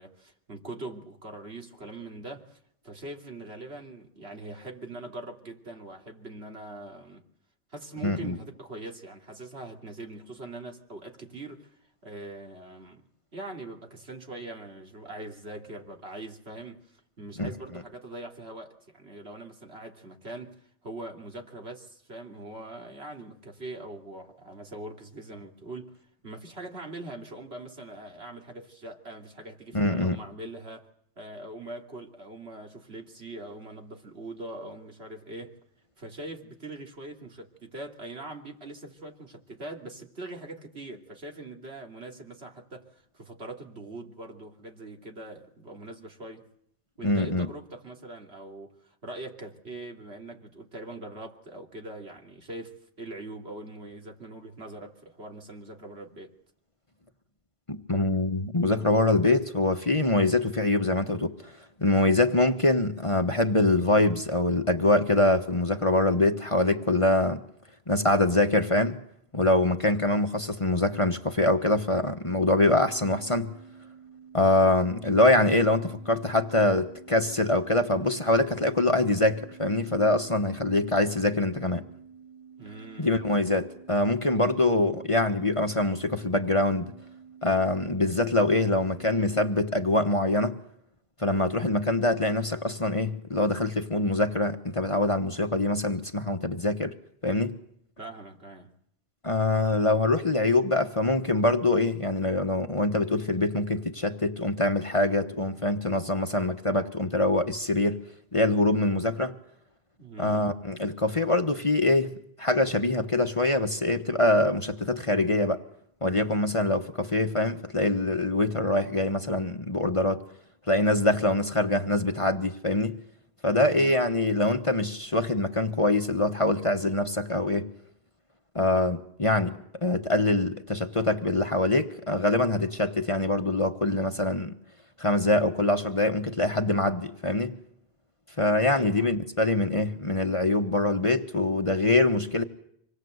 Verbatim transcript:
من كتب وكراريس وكلام من ده. فشايف ان غالبا يعني هحب ان انا اجرب جدا، واحب ان انا حاسس ممكن مم. هتبقى كويسه، يعني حاسسها هتناسبني، خصوصا ان انا اوقات كتير آم، يعني ببقى كسلان شويه، مش ببقى عايز اذاكر، ببقى عايز فاهم، مش عايز برضو مم. حاجات اضيع فيها وقت. يعني لو انا مثلا قاعد في مكان هو مذاكره بس، فاهم، هو يعني كافيه او مثلا ورك سبيس زي ما بتقول، ما فيش حاجات هعملها، مش هقوم بقى مثلا اعمل حاجه في الشقه، ما فيش حاجه هتيجي في بالي اقوم مم. اعملها، آه، اقوم اكل، اقوم اشوف لبسي، اقوم انضف الاوضه، اقوم مش عارف ايه. فشايف بتلغي شويه مشتتات، اي نعم بيبقى لسه في شويه مشتتات بس بتلغي حاجات كتير. فشايف ان ده مناسب مثلا حتى في فترات الضغوط، برضو حاجات زي كده بتبقى مناسبه شويه. وانت ايه مم. تجربتك مثلا، او رايك كانت ايه، بما انك بتقول تقريبا جربت او كده؟ يعني شايف ايه العيوب او المميزات من وجهة نظرك في حوار مثلا المذاكره بره البيت؟ مم. مذاكرة بره البيت هو في مميزات وفي عيوب زي ما انت بتقول. المميزات ممكن آه، بحب الفايبس او الاجواء كده في المذاكرة بره البيت، حواليك كلها ناس قاعدة تذاكر، فاهم؟ ولو مكان كمان مخصص للمذاكرة مش كافيه او كده، فالموضوع بيبقى احسن واحسن. آه اللي هو يعني ايه، لو انت فكرت حتى تكسل او كده، فبص حواليك هتلاقي كله قاعد يذاكر، فاهمني؟ فده اصلا هيخليك عايز تذاكر انت كمان. دي من امم. المميزات. آه ممكن برضو يعني بيبقى مثلا موسيقى في الباك جراوند، آه بالذات لو ايه، لو مكان مثبت اجواء معينة، فلما هتروح المكان ده هتلاقي نفسك اصلا ايه، لو دخلت في مود مذاكرة انت متعود على الموسيقى دي مثلا بتسمعها وانت بتذاكر، فاهمني؟ فاهمك ايه. آه لو هنروح للعيوب بقى، فممكن برضو ايه يعني، لو لو- وانت بتقول في البيت ممكن تتشتت، تقوم تعمل حاجة، تقوم فاهم تنظم مثلا مكتبك، تقوم تروق السرير، اللي هي الهروب من المذاكرة. امم. آه الكافيه برضو فيه ايه حاجة شبيهة بكده شوية، بس ايه بتبقى مشتتات خارجية بقى. وليكن مثلا لو في كافيه، فاهم، فتلاقي ال- الويتر رايح جاي مثلا بأوردرات، تلاقي ناس داخلة وناس خارجة، ناس بتعدي، فاهمني؟ فده ايه امم. يعني، لو انت مش واخد مكان كويس اللي هو تحاول تعزل نفسك او ايه، آه يعني آه تقلل تشتتك باللي حواليك، آه غالبا هتتشتت يعني، برضو اللي هو كل مثلا خمس دقايق او كل عشر دقايق ممكن تلاقي حد معدي، فاهمني؟ فيعني دي ايوه. بالنسبة لي من ايه، من العيوب بره البيت، وده غير مشكلة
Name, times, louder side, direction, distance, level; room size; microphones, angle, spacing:
voice 1, 0.0-2.6 2.8-7.2 7.7-11.7 12.0-13.0 13.3-25.9 26.2-30.9 31.2-35.6 36.0-46.5 47.0-56.3 82.6-83.2 98.0-98.7 110.0-110.5 123.5-124.0 138.7-139.2, right 2 dB, 65° right, 3.2 m, -42 dB
voice 2, 8.0-8.4 17.4-17.5 29.7-30.2 47.0-47.5 57.7-61.5 61.8-67.4 67.9-69.0 69.3-73.5 74.3-81.9 83.0-86.9 87.4-90.6 91.2-96.9 97.2-97.6 99.2-108.0 108.3-109.3 110.2-112.1 112.4-115.6 116.0-120.2 120.7-123.0 123.4-127.7 128.5-134.5 135.0-137.5 138.4-142.4, left 2 dB, 30° left, 1.3 m, -24 dB
sound 1, 72.7-89.4, right 6 dB, 60° left, 1.7 m, -50 dB
26.0 x 20.0 x 8.0 m
omnidirectional pair, 1.2 m